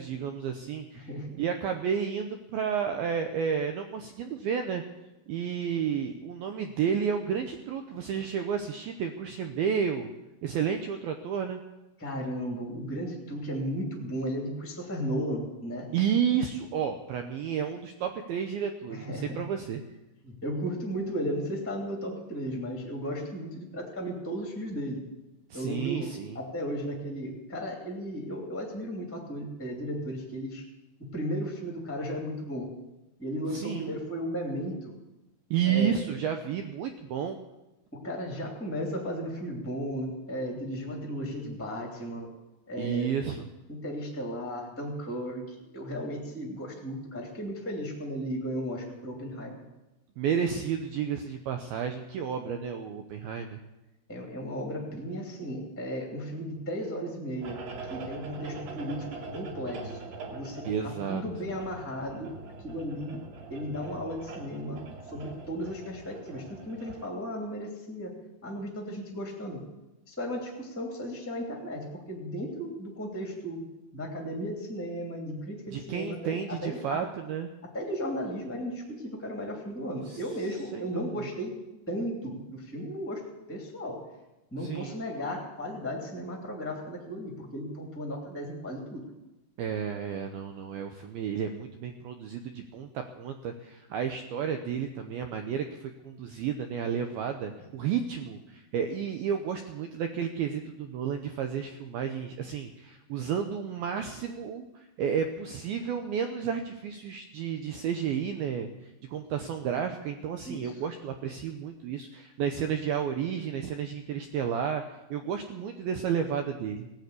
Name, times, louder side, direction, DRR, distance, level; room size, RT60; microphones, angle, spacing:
voice 1, 0.0-1.1 1.4-4.8 5.3-10.1 10.4-11.6 15.9-19.8 25.5-26.4 33.5-34.0 35.5-37.4 42.8-43.5 50.2-53.6 60.7-61.2 75.7-77.5 80.1-80.2 80.7-81.3 84.6-85.0 89.6-95.7 96.0-108.7 109.1-114.8 115.1-116.9, right 7 dB, 90° right, 6 dB, 2.1 m, -31 dB
voice 2, 0.9-1.4 12.0-15.9 18.9-19.4 20.2-25.0 25.5-30.6 31.0-32.7 33.2-34.9 35.6-36.0 37.9-42.3 42.7-43.1 43.7-49.6 54.1-57.6 57.9-60.0 60.3-62.3 62.6-63.2 63.5-64.8 65.1-68.1 68.4-69.6 70.1-73.6 73.9-77.0 77.7-81.5 81.9-83.2 83.5-84.0 84.5-89.0 110.4-110.7, equal, 5° left, 0 dB, 1.5 m, -35 dB
sound 1, 57.4-67.1, right 3 dB, 65° right, 4.1 m, -43 dB
18.0 x 9.3 x 8.4 m, 0.99 s
omnidirectional pair, 5.5 m